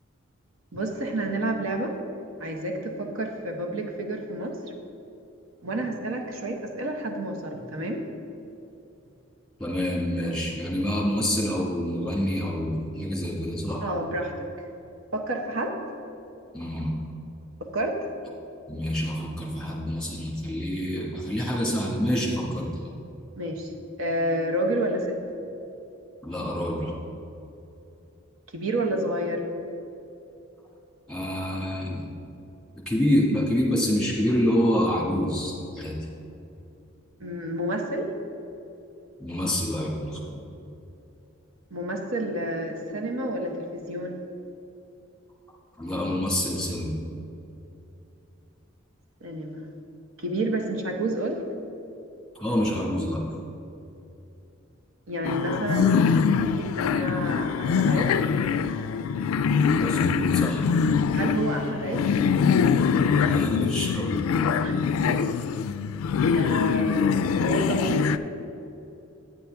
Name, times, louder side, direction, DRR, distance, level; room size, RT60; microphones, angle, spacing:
voice 1, 0.7-1.9 2.4-4.6 5.6-8.0 13.8-14.5 15.1-15.8 17.6-18.0 23.4-23.7 24.0-25.2 28.5-29.5 37.2-38.1 41.7-44.2 49.2-49.8 50.2-51.4 55.1-58.1 61.1-62.1 64.6-65.3 66.3-67.1 67.4-68.1, right 1 dB, 75° right, 3 dB, 0.9 m, -29 dB
voice 2, 9.6-13.8 16.5-17.0 18.7-22.9 26.2-26.9 31.1-32.1 32.9-35.9 39.2-40.4 45.8-47.0 52.4-53.2 59.4-60.7 63.1-64.2, equal, 5° left, -4 dB, 1.8 m, -27 dB
sound 1, 55.2-68.2, left 6 dB, 85° left, 0.3 m, -23 dB
9.8 x 9.2 x 3.4 m, 2.8 s
head